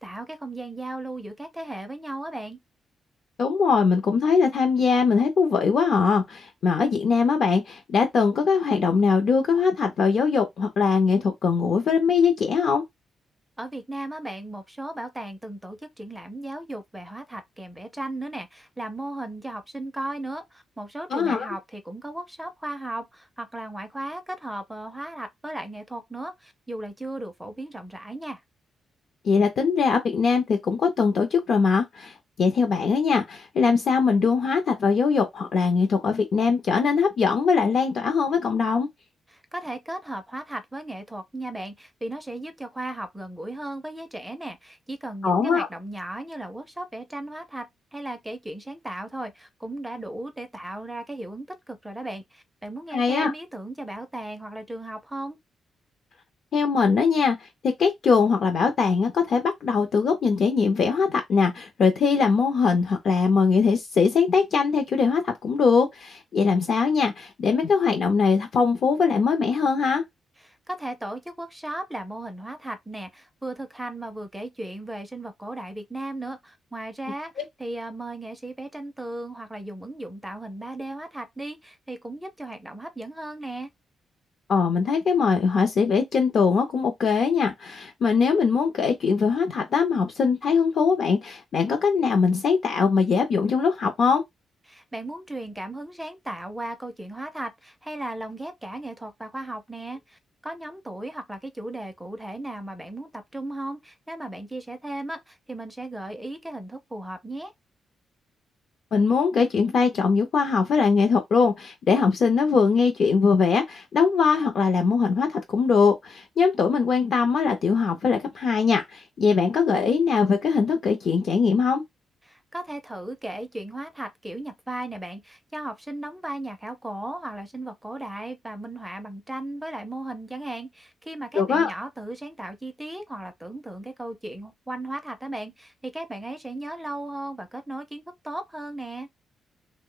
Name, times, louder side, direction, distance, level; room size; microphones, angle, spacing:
voice 1, 0.0-2.6 13.6-28.4 39.3-47.7 47.9-55.4 70.4-77.3 77.6-83.7 94.7-107.5 122.2-139.1, right 1 dB, 5° right, 0.4 m, -36 dB
voice 2, 3.4-12.8 21.1-21.5 29.2-38.9 45.2-45.7 52.9-53.3 56.5-57.5 57.8-70.0 84.5-94.2 108.9-121.8 131.4-131.7, left 5 dB, 50° left, 0.5 m, -21 dB
3.0 x 2.1 x 3.7 m
wide cardioid pair, 180°, 0 cm